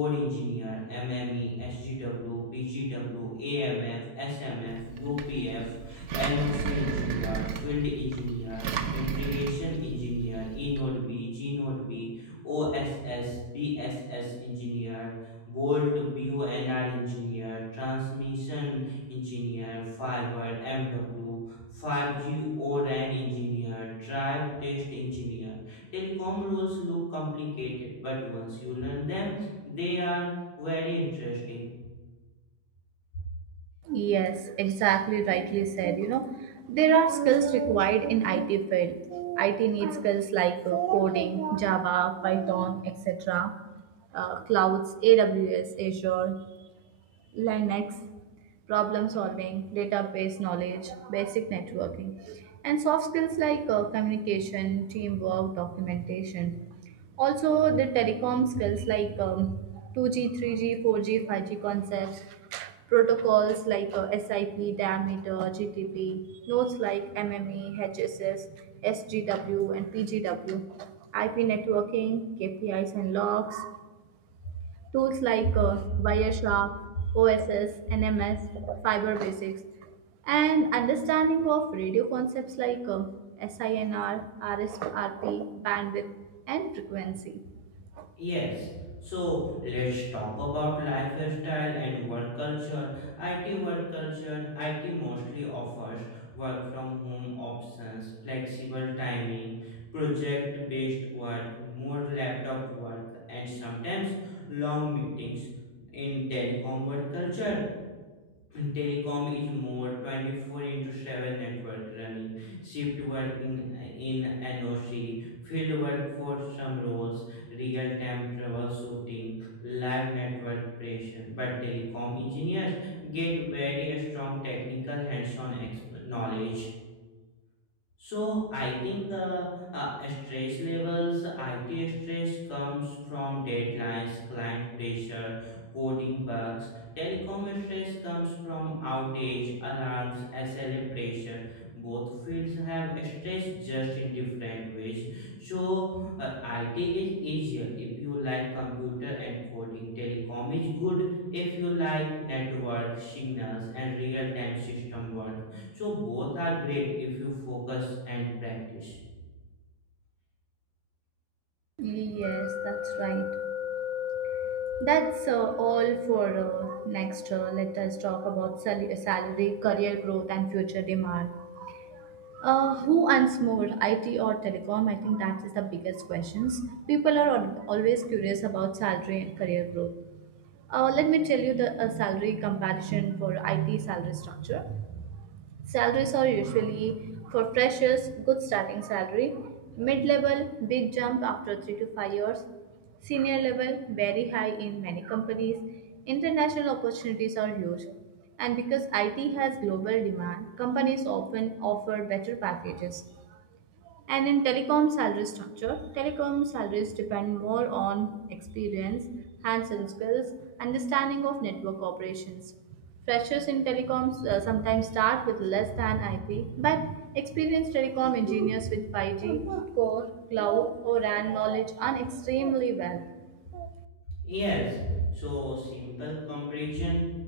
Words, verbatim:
core engineer, M M E, S G W, P G W, A M F, S M F, U P F, L O C engineer, field engineer, integration engineer, E Node B, G Node B, O S S, B S S engineer, Bolt B U L R engineer, transmission engineer, fiber M W, five G O R A N engineer, drive test engineer. Telecom roles look complicated, but once you learn them, they are very interesting. Yes, exactly rightly said. You know, there are skills required in I T field. I T needs skills like uh, coding, Java, Python, et cetera. Uh, clouds, A W S, Azure, Linux, problem solving, database knowledge, basic networking, and soft skills like uh, communication, teamwork, documentation. Also, the telecom skills like um, two G, three G, four G, five G concepts, protocols like uh, SIP, diameter, G T P, nodes like M M E, H S S, S G W, and P G W, I P networking, K P Is and logs, tools like uh, Wireshark, O S S, N M S, Fiber Basics, and understanding of radio concepts like uh, SINR, R S R P, bandwidth, and frequency. Yes, so let's talk about lifestyle and work culture. I T work culture. I T mostly offers work from home options, flexible timing, project based work, more laptop work, and sometimes long meetings. In telecom work culture, telecom is more twenty-four into seven network running, shift working uh, in N O C, field work for some roles, real time troubleshooting, live network operation. But telecom engineers get very strong technical hands on exp- knowledge. So I think uh, uh, stress levels, I T stress comes from deadlines, client pressure, coding bugs. Telecom stress comes from outage, alarms, S L A pressure. Both fields have stress just in different ways. So uh, I T is easier if you like computer and coding. Telecom is good if you like network, signals, and real-time system work. So both are great if you focus and practice. Yes, that's right. That's uh, all for uh, next. Uh, let us talk about sal- salary, career growth, and future demand. Uh, who earns more, I T or telecom? I think that is the biggest questions. People are al- always curious about salary and career growth. Uh, let me tell you the uh, salary comparison for I T salary structure. Salaries are usually for freshers, good starting salary, mid level, big jump after three to five years, senior level, very high in many companies, international opportunities are huge. And because I T has global demand, companies often offer better packages. And in telecom salary structure, telecom salaries depend more on experience, hands-on skills, understanding of network operations. Freshers in telecoms uh, sometimes start with less than I T, but experienced telecom engineers with five G, core, cloud, or R A N knowledge earn extremely well. Yes, so simple comparison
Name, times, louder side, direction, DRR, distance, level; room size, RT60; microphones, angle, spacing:
voice 1, 0.0-30.3 30.6-31.7 88.2-88.7 89.0-103.0 103.3-105.5 105.9-107.6 108.5-126.7 128.0-151.0 151.3-159.0 224.2-227.0, left 1 dB, 60° left, -6 dB, 6.0 m, -32 dB
Engine, 4.7-10.8, right 6 dB, 65° right, 1.3 m, -34 dB
voice 2, 33.9-43.5 44.1-46.4 47.3-48.0 48.7-56.6 57.2-59.6 60.0-68.4 68.8-73.8 74.9-76.9 77.2-79.6 80.2-83.1 83.4-86.1 86.5-87.4 88.0-88.1 161.8-163.3 164.8-172.0 172.3-179.9 180.7-185.0 185.6-189.5 189.8-192.4 193.1-195.6 196.1-197.8 198.4-203.0 204.1-209.0 209.4-212.4 213.1-223.0 223.5-223.7, right 9 dB, 90° right, 12 dB, 2.2 m, -28 dB
sound 1, 162.2-175.1, left 10 dB, 80° left, 2.6 m, -38 dB
14.5 x 8.0 x 6.1 m, 1.3 s
omnidirectional pair, 3.4 m